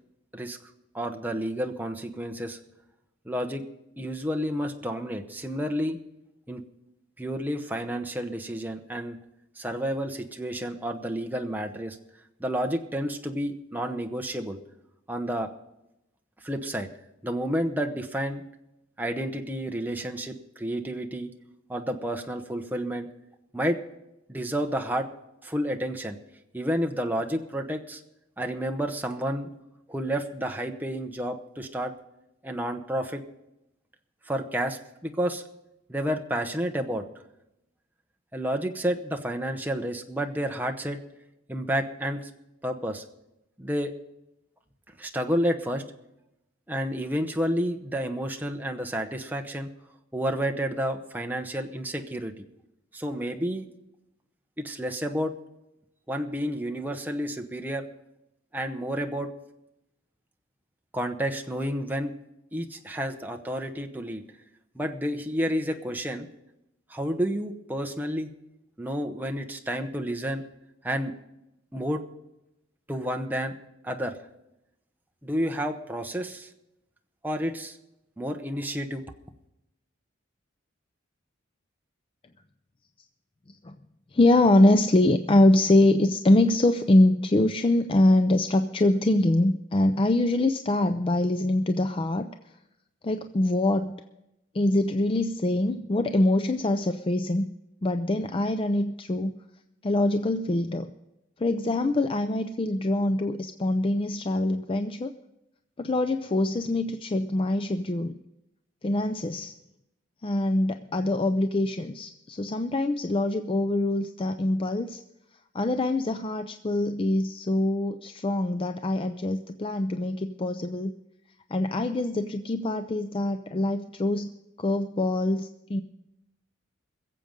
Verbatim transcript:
risks or the legal consequences, logic usually must dominate. Similarly, in purely financial decision and survival situation or the legal matters, the logic tends to be non-negotiable. On the flip side, the moment that define identity, relationship, creativity, or the personal fulfillment might deserve the heartful attention, even if the logic protects. I remember someone who left the high paying job to start a non-profit for cash because they were passionate about. A logic said the financial risk, but their heart said impact and purpose. They struggled at first, and eventually the emotional and the satisfaction overweighted the financial insecurity. So maybe it's less about one being universally superior and more about context, knowing when each has the authority to lead. But the, here is a question: how do you personally know when it's time to listen and more to one than other? Do you have process or it's more initiative? Yeah, honestly, I would say it's a mix of intuition and structured thinking. And I usually start by listening to the heart, like what is it really saying, what emotions are surfacing, but then I run it through a logical filter. For example, I might feel drawn to a spontaneous travel adventure, but logic forces me to check my schedule, finances, and other obligations. So sometimes logic overrules the impulse. Other times the heart's pull is so strong that I adjust the plan to make it possible. And I guess the tricky part is that life throws curveballs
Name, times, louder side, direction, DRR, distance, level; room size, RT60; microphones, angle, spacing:
voice 1, 0.9-2.6 3.3-3.6 4.0-6.0 6.5-6.6 7.2-9.2 9.6-12.0 12.4-14.6 15.1-15.5 16.4-16.9 17.2-18.4 19.0-21.3 21.7-23.1 23.5-23.8 24.3-25.1 25.4-26.2 26.5-28.0 28.4-29.5 29.9-31.9 32.4-33.2 34.3-35.4 35.9-37.0 38.3-41.0 41.5-42.3 42.6-43.0 43.6-43.9 45.0-45.8 46.7-49.7 50.1-52.3 52.9-53.7 54.6-55.3 56.1-57.8 58.5-59.3 60.9-62.1 62.5-64.2 64.8-66.3 66.9-68.3 68.8-70.4 70.8-71.1 71.7-72.0 72.9-73.6 73.8-74.1 75.2-76.5 77.2-77.8 78.2-79.0, equal, 10° right, 4 dB, 0.9 m, -30 dB
voice 2, 84.1-92.3 93.0-93.9 94.5-97.5 97.8-99.3 99.8-100.9 101.4-105.1 105.8-108.1 108.8-109.5 110.2-115.0 115.5-120.9 121.5-124.3 124.6-125.8, left 1 dB, 25° left, 9 dB, 0.4 m, -24 dB
21.5 x 7.6 x 5.1 m, 0.88 s
head